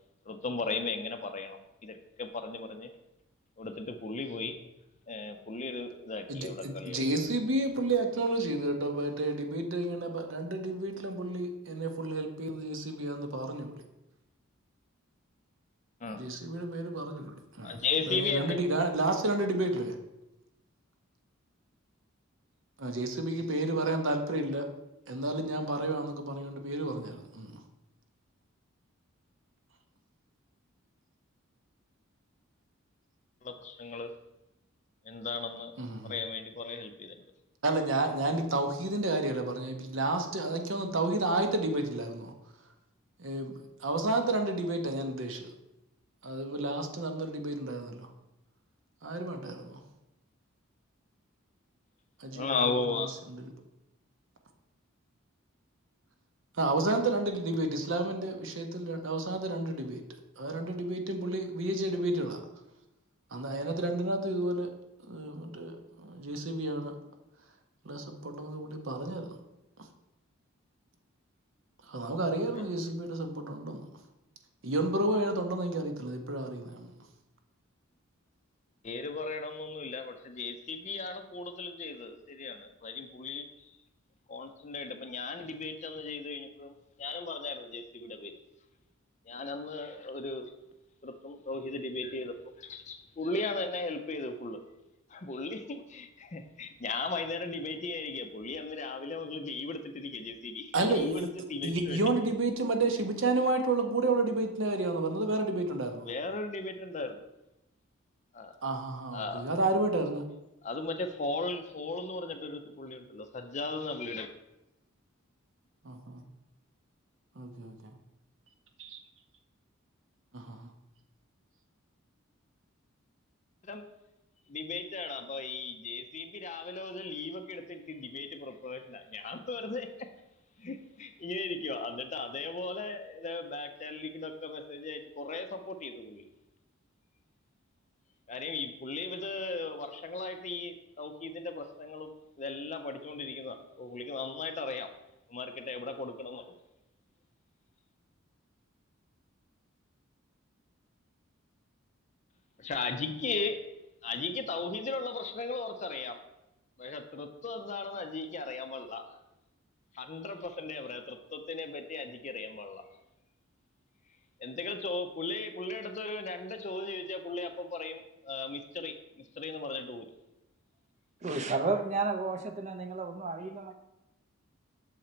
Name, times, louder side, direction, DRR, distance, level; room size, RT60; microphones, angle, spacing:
voice 1, 0.3-2.9 3.6-4.6 5.1-7.0 16.0-16.3 17.6-18.6 33.4-34.1 35.0-35.7 36.0-37.2 52.3-53.1 72.5-72.7 78.8-83.8 84.3-86.7 87.0-88.3 89.3-90.6 91.0-94.6 95.1-102.0 106.0-107.2 108.3-108.5 109.1-109.5 110.6-114.3 123.6-123.8 124.5-130.1 130.6-136.2 138.3-144.9 145.3-146.6 152.6-153.7 154.0-156.2 156.8-159.2 159.9-162.9 164.4-170.1, left 3 dB, 35° left, 7 dB, 0.5 m, -37 dB
voice 2, 6.3-13.7 16.2-17.8 18.1-19.9 22.8-24.7 25.1-27.6 35.8-36.1 37.6-42.3 43.2-45.5 46.2-48.1 49.0-49.8 52.2-52.6 56.6-60.0 60.4-62.4 63.3-64.7 65.1-66.9 67.8-69.3 71.9-73.9 74.6-76.9 100.7-101.3 101.6-106.1 108.6-110.2 115.8-116.2 117.4-117.9 118.8-119.0 120.3-120.7, right 2 dB, 65° right, 5 dB, 0.8 m, -31 dB
voice 3, 171.2-173.7, right 3 dB, 35° right, 7 dB, 0.5 m, -32 dB
6.5 x 3.9 x 4.3 m, 0.93 s
head